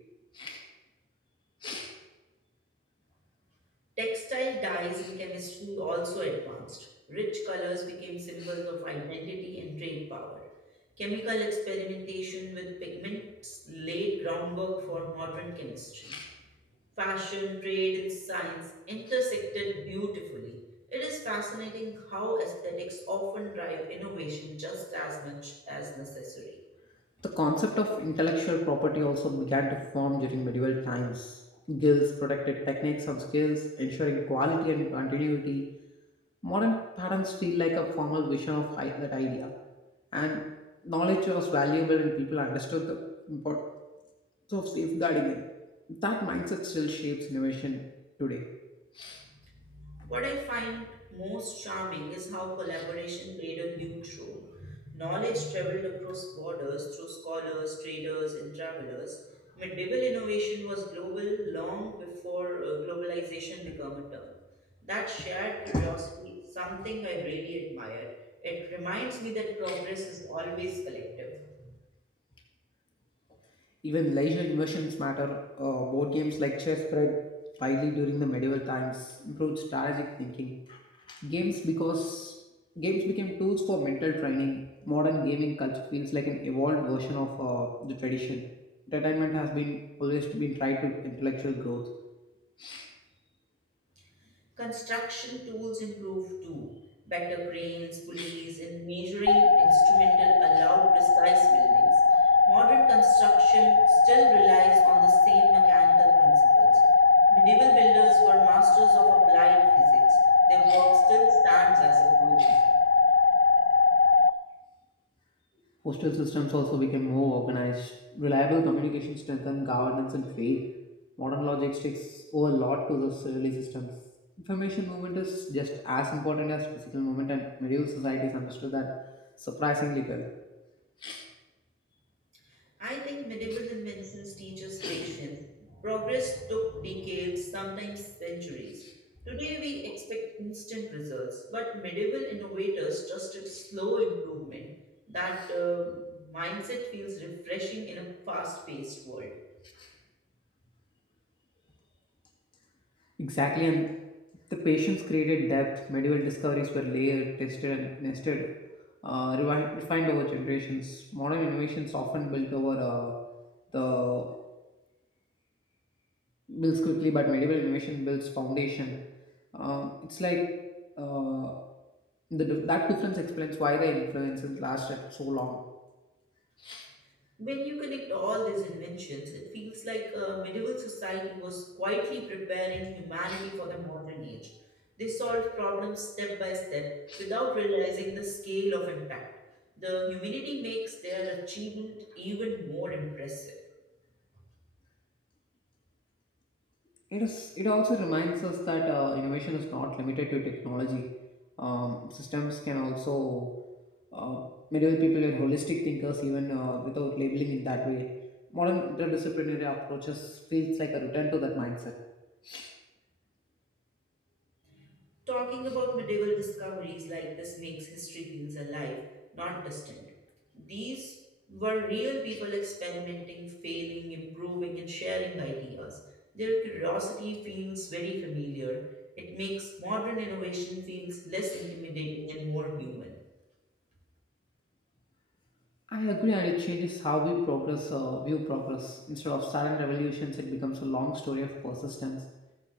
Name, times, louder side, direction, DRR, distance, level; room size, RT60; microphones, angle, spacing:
voice 1, 1.6-1.9 8.4-8.5 16.0-16.3 27.2-31.4 31.7-35.6 36.4-39.5 40.1-40.4 40.8-43.0 43.3-43.6 44.5-45.4 45.9-47.8 48.2-48.4 48.9-49.2 52.7-52.8 53.8-53.9 65.7-65.9 69.7-69.8 73.8-77.2 77.6-80.8 81.1-82.3 82.8-88.4 88.9-91.8 92.6-92.9 98.2-98.3 110.7-110.8 112.4-112.6 115.8-120.7 121.2-123.9 124.5-126.7 126.9-128.9 129.4-130.2 131.0-131.3 134.8-135.1 138.8-138.9 143.5-143.6 149.8-149.9 153.2-153.9 154.5-158.5 159.0-163.1 163.7-164.3 166.5-169.0 169.5-170.5 171.0-171.5 172.3-175.6 176.6-176.9 183.3-183.4 187.1-187.2 197.1-201.1 201.6-203.5 204.1-204.4 204.7-208.1 208.5-211.9 212.4-212.7 235.9-242.2, left 1 dB, 30° left, 0 dB, 1.8 m, -30 dB
voice 2, 4.0-6.8 7.1-10.4 11.0-16.1 17.0-20.6 20.9-26.5 49.7-59.2 59.5-64.3 64.8-68.1 68.4-71.3 94.6-96.7 97.0-106.8 107.3-110.2 110.4-112.5 132.8-138.8 139.2-144.7 145.1-149.3 177.4-184.4 185.0-186.8 187.2-189.2 189.8-193.5 214.7-214.8 215.3-219.0 219.3-220.0 220.5-221.2 221.5-225.9 226.3-228.8 229.2-233.1, equal, 40° right, -2 dB, 4.7 m, -34 dB
sound 1, 99.3-114.3, left 4 dB, 45° left, 0.4 m, -19 dB
15.0 x 8.3 x 7.1 m, 1.1 s
head